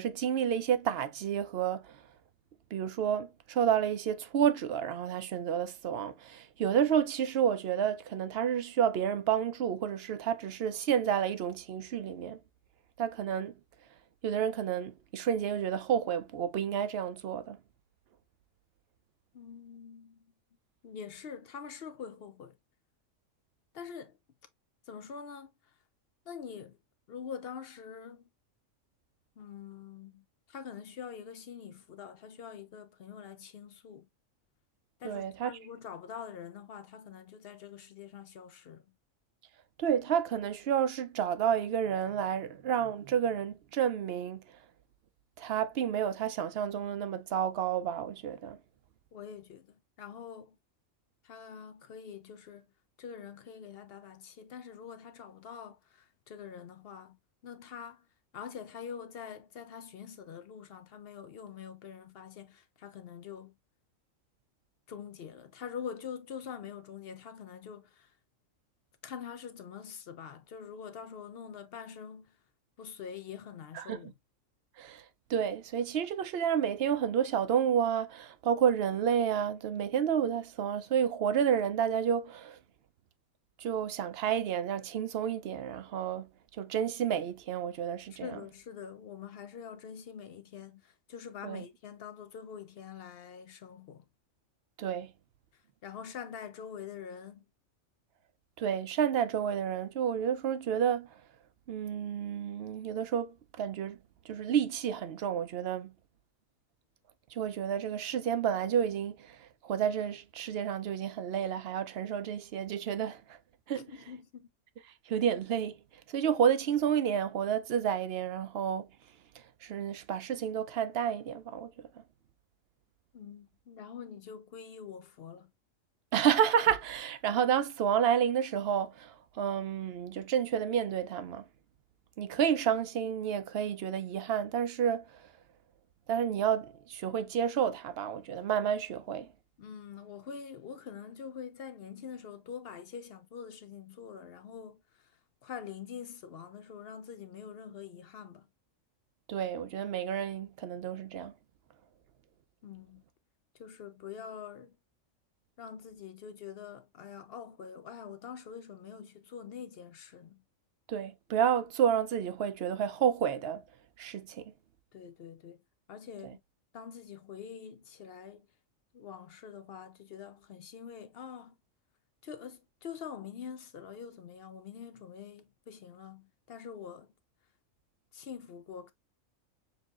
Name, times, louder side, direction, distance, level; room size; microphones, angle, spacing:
voice 1, 0.0-2.0 2.7-12.4 13.0-13.5 14.2-17.6 35.0-35.5 39.8-44.4 45.4-48.6 73.7-74.0 74.8-75.0 75.3-82.6 83.6-86.3 86.6-88.4 91.4-91.6 94.8-95.1 98.6-101.1 101.7-104.0 104.3-105.9 107.4-109.4 109.6-113.2 113.7-113.9 115.1-115.8 116.1-118.9 119.6-121.7 126.1-131.4 132.2-135.0 136.1-139.3 149.3-151.3 160.9-163.6 164.0-164.4 166.2-166.3, right 8 dB, 60° right, 0.7 m, -30 dB
voice 2, 19.3-20.3 20.8-22.6 23.7-24.2 24.9-25.5 26.3-26.8 27.1-28.3 29.4-34.1 35.0-38.9 49.1-50.6 51.2-52.7 53.0-57.2 57.4-58.1 58.3-63.5 64.9-68.1 69.0-72.4 72.8-74.1 88.1-94.0 95.8-97.5 113.8-114.5 123.1-125.5 139.6-145.1 145.4-148.5 152.6-153.0 153.6-154.8 155.6-160.4 164.9-165.6 165.9-166.4 166.7-168.5 168.9-171.5 172.2-177.1 178.1-178.9, left 7 dB, 60° left, 0.6 m, -45 dB
6.7 x 2.8 x 2.4 m
omnidirectional pair, 1.4 m